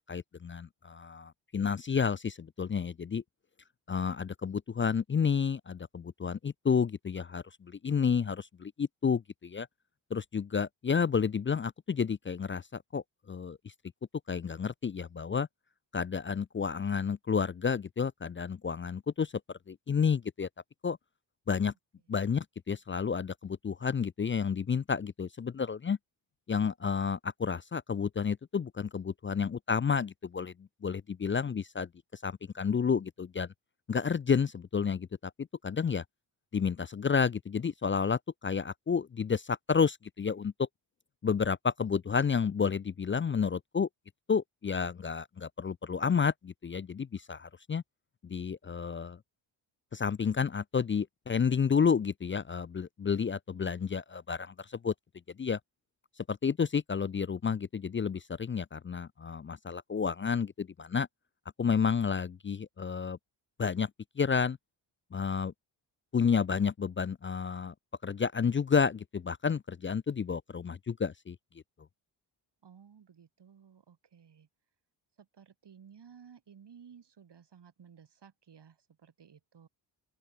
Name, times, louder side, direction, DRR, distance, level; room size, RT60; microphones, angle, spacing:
voice 1, 0.1-3.2 3.9-9.7 10.1-13.6 14.3-15.5 15.9-19.3 19.7-20.5 20.8-21.0 21.5-21.7 22.1-26.0 26.5-31.9 32.2-33.5 33.9-36.0 36.5-40.7 41.2-43.9 44.3-47.8 48.2-49.2 49.9-54.9 55.4-55.6 56.3-61.1 61.6-63.2 63.6-63.9 64.2-64.6 65.1-65.5 66.1-67.7 68.0-71.4, left 6 dB, 25° left, 0.5 m, -30 dB
voice 2, 72.6-74.5 75.2-79.7, right 7 dB, 55° right, 7.9 m, -56 dB
open air
cardioid pair, 85°, 48 cm